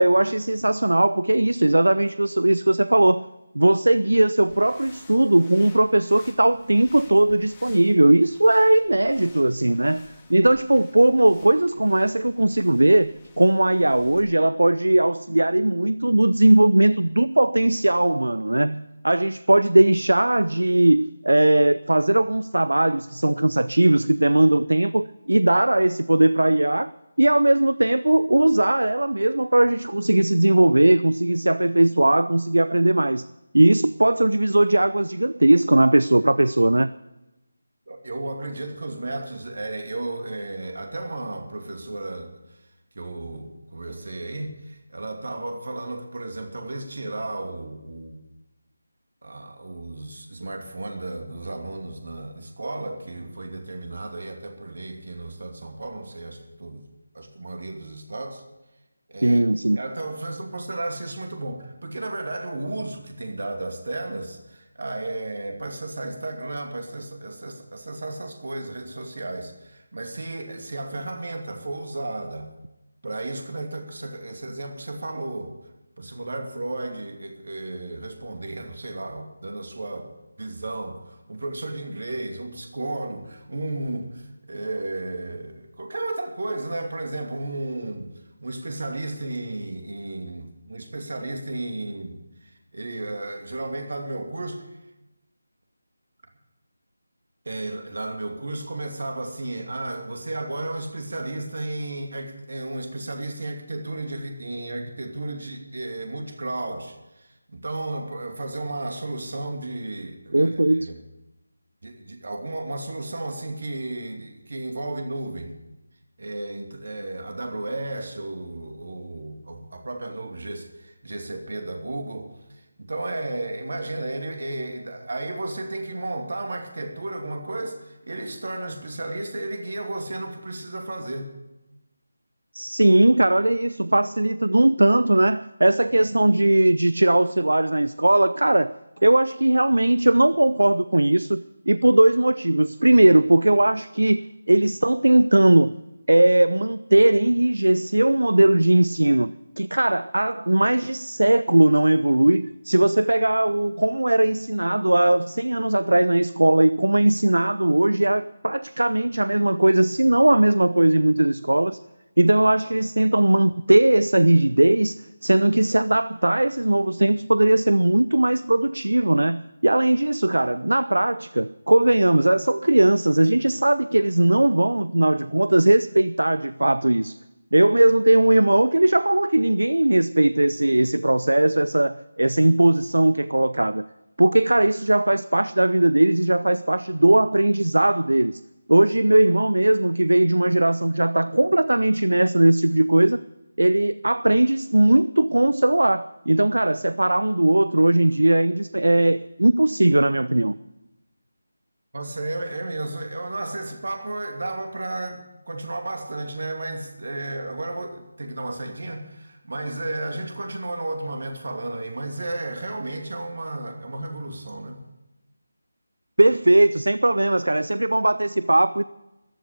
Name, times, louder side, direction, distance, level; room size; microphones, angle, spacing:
voice 1, 0.0-3.3 3.5-26.9 27.2-33.2 33.5-36.9 59.2-59.8 110.3-110.9 132.5-145.7 146.1-161.8 162.2-165.0 165.2-177.2 177.5-183.8 184.2-188.4 188.7-193.2 193.6-200.6 216.2-218.8, right 1 dB, 75° right, 0.4 m, -19 dB
sound 1, 4.4-14.3, left 4 dB, 15° left, 2.0 m, -52 dB
voice 2, 37.9-42.3 42.9-48.2 49.2-56.9 57.1-58.4 59.1-59.4 59.8-72.5 73.0-75.6 76.0-88.1 88.4-94.7 97.5-111.0 111.8-115.5 116.2-131.3 201.9-214.8, right 2 dB, 55° right, 2.6 m, -33 dB
14.0 x 11.5 x 6.7 m
figure-of-eight pair, 160°, 0 cm